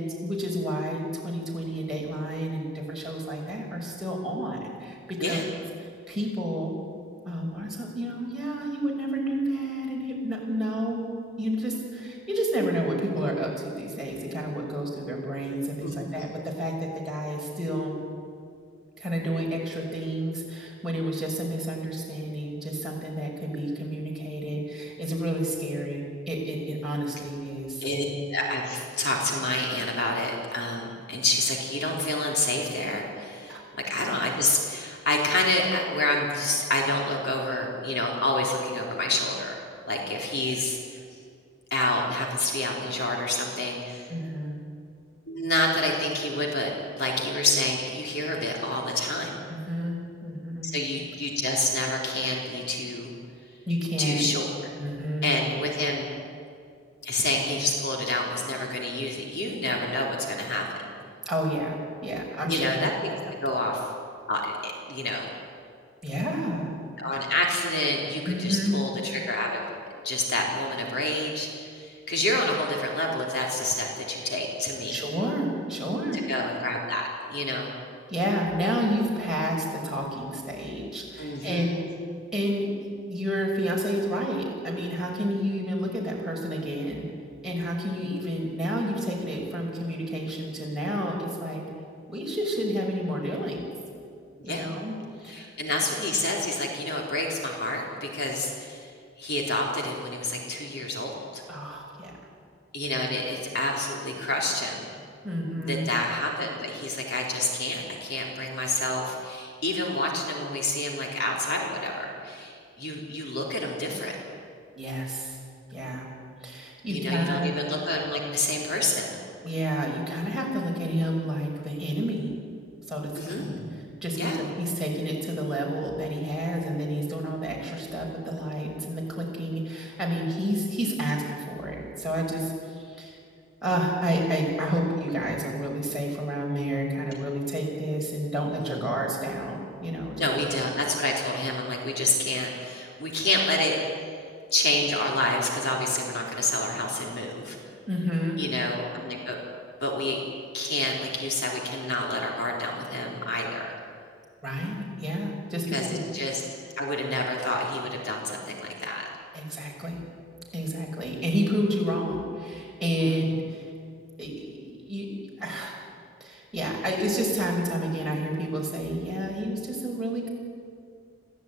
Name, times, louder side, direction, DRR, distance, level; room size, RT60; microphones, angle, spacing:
voice 1, 0.0-5.4 6.1-6.7 7.2-11.0 11.4-17.9 19.0-27.8 33.5-33.6 40.5-40.6 44.1-44.6 49.5-50.7 53.7-54.3 54.8-55.3 61.2-62.9 66.0-66.7 68.3-68.7 69.1-69.2 74.9-76.2 78.1-81.7 82.3-87.1 87.4-91.6 92.1-93.7 94.4-94.9 95.2-95.5 101.5-102.1 105.2-105.9 114.8-115.4 115.7-116.1 116.4-117.6 119.4-122.3 122.9-123.7 124.0-133.2 133.6-140.3 147.9-148.4 154.4-156.0 159.3-160.0 160.5-163.7 164.2-165.8 166.2-170.3, equal, 5° right, -4 dB, 6.2 m, -30 dB
voice 2, 15.8-16.3 27.8-28.0 28.3-33.6 33.9-41.2 41.7-44.1 45.3-49.3 50.7-53.1 54.0-54.5 55.2-56.1 57.0-60.9 62.5-63.1 63.4-63.9 64.3-65.3 67.0-69.6 70.0-74.9 76.3-77.7 81.2-81.8 94.5-94.7 95.3-98.9 99.2-101.4 102.7-104.9 105.6-114.1 116.9-119.2 123.1-123.5 124.1-124.4 138.6-138.9 140.2-144.1 144.5-147.6 148.4-149.4 149.8-150.2 150.5-153.7 155.7-155.8 156.1-156.4 156.8-159.1 163.0-163.2, left 2 dB, 60° left, 0 dB, 3.9 m, -28 dB
27.0 x 16.0 x 9.5 m, 2.3 s
head